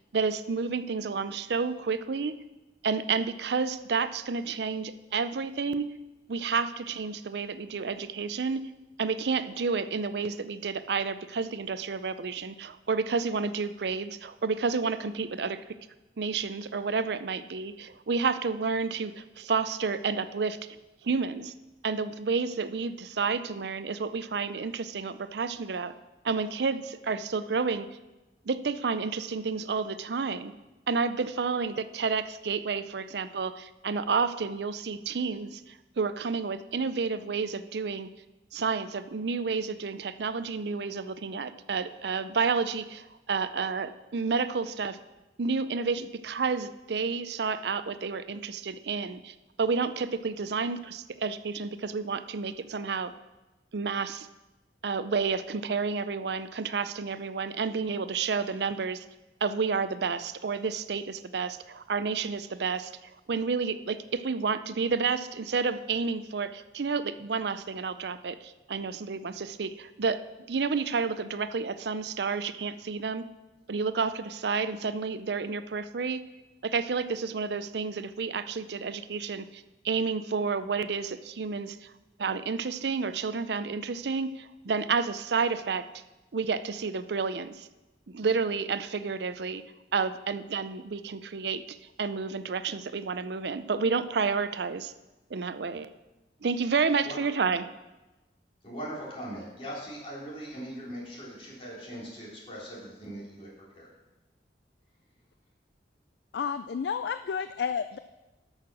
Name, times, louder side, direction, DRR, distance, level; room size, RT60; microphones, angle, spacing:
voice 1, 0.1-2.3 2.8-5.9 6.3-8.7 9.0-15.6 16.2-20.6 21.0-21.5 21.8-25.9 26.2-27.9 28.5-30.5 30.9-38.1 38.5-45.0 45.4-53.1 53.7-54.3 54.8-59.0 59.4-62.8 63.3-70.2 70.5-73.2 73.7-76.2 76.6-81.9 82.2-85.8 86.3-87.7 88.1-89.6 89.9-94.9 95.3-95.9 96.4-97.6, right 5 dB, 70° right, 12 dB, 0.5 m, -30 dB
voice 2, 98.6-103.9, equal, 35° left, -5 dB, 3.6 m, -40 dB
voice 3, 106.3-108.0, left 6 dB, 65° left, 11 dB, 0.3 m, -31 dB
12.0 x 6.5 x 6.1 m, 1.1 s
head